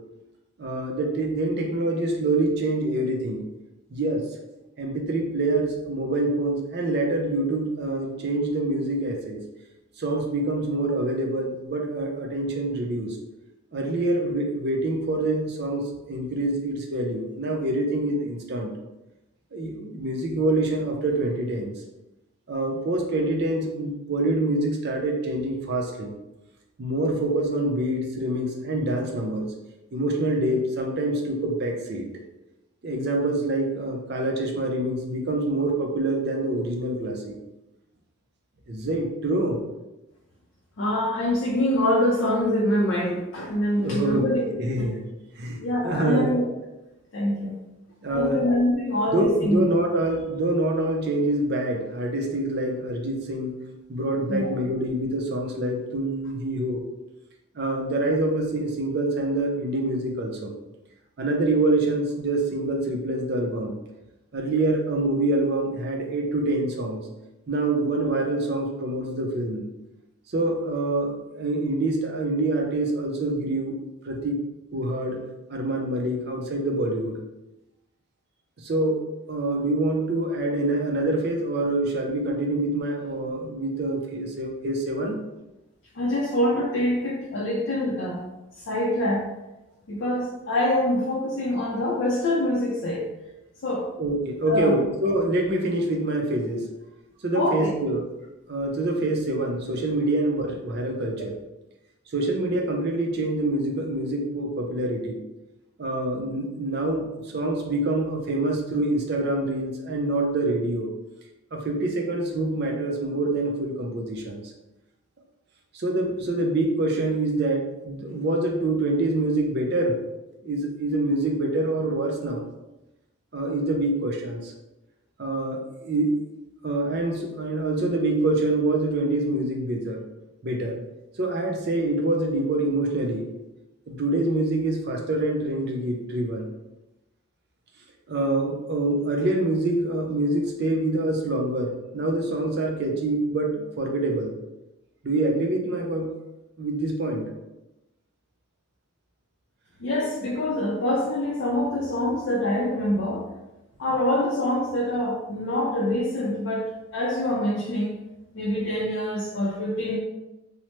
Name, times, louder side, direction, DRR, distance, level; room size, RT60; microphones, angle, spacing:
voice 1, 0.6-3.4 3.9-4.2 4.8-9.4 10.0-13.2 13.7-18.7 19.5-21.7 22.5-26.1 26.8-29.5 29.9-32.0 32.8-37.3 38.7-39.6 43.8-44.3 44.5-45.0 45.4-46.4 48.0-48.4 49.1-53.6 53.9-56.8 57.5-60.5 61.2-63.8 64.3-67.1 67.5-69.7 70.3-73.8 74.0-74.5 74.7-75.2 75.5-77.2 78.6-85.2 94.0-96.6 97.2-98.0 98.5-101.4 102.1-105.2 105.8-110.9 111.5-114.5 115.7-120.0 120.4-122.5 123.3-124.5 125.2-126.1 126.6-130.0 130.4-130.8 131.2-133.3 133.9-136.5 138.1-144.3 145.0-146.1 146.6-147.3, right 2 dB, 50° right, 1 dB, 0.5 m, -26 dB
voice 2, 40.8-44.4 44.8-44.9 45.6-46.4 47.1-47.6 48.1-49.7 54.3-54.5 86.0-88.2 88.7-89.3 89.9-93.1 93.6-93.9 94.5-94.7 97.3-97.7 149.8-153.2 153.8-156.6 156.9-158.0 158.3-160.0, left 1 dB, 60° left, -3 dB, 0.4 m, -25 dB
3.0 x 2.0 x 3.0 m, 0.97 s
head